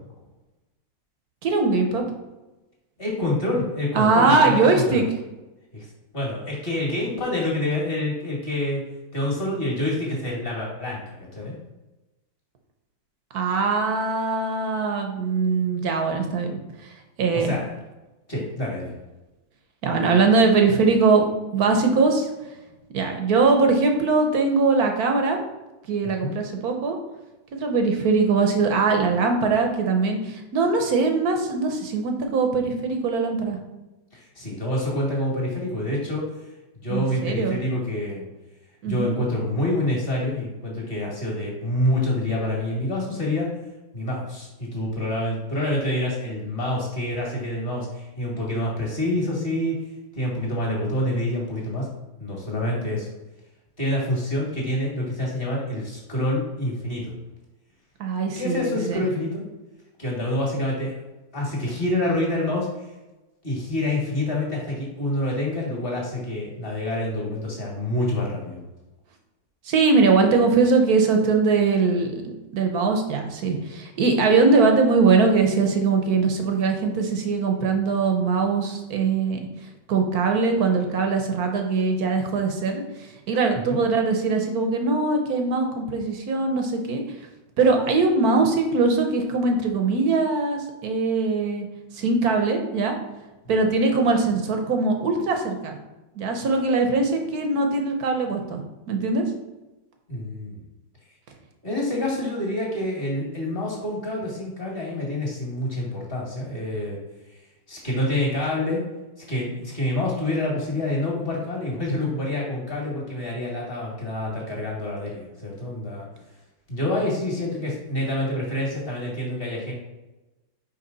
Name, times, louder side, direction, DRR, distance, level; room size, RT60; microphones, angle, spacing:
voice 1, 1.4-2.0 3.9-5.0 13.3-16.6 17.2-17.5 19.8-21.2 21.5-22.3 22.9-25.4 25.9-27.0 27.5-33.6 36.9-37.6 38.8-39.1 58.0-59.0 69.6-79.4 79.9-87.0 87.6-91.7 91.9-93.0 93.5-95.8 96.2-98.6 98.9-99.2, right 4 dB, 60° right, 4 dB, 1.2 m, -21 dB
voice 2, 3.0-5.0 5.7-5.9 6.1-8.9 9.1-11.6 17.3-17.7 18.3-18.9 26.0-26.4 34.1-36.3 36.7-38.2 38.9-43.5 43.9-49.8 50.1-51.9 52.2-53.1 53.8-57.1 58.4-59.4 60.0-61.0 61.3-62.7 63.4-68.6 83.5-83.8 93.4-93.7 100.1-100.6 101.6-107.0 107.3-107.4 107.7-108.8 109.2-116.1 116.7-119.7, left 1 dB, 30° left, -3 dB, 2.1 m, -27 dB
5.7 x 4.9 x 4.0 m, 1.1 s
omnidirectional pair, 2.1 m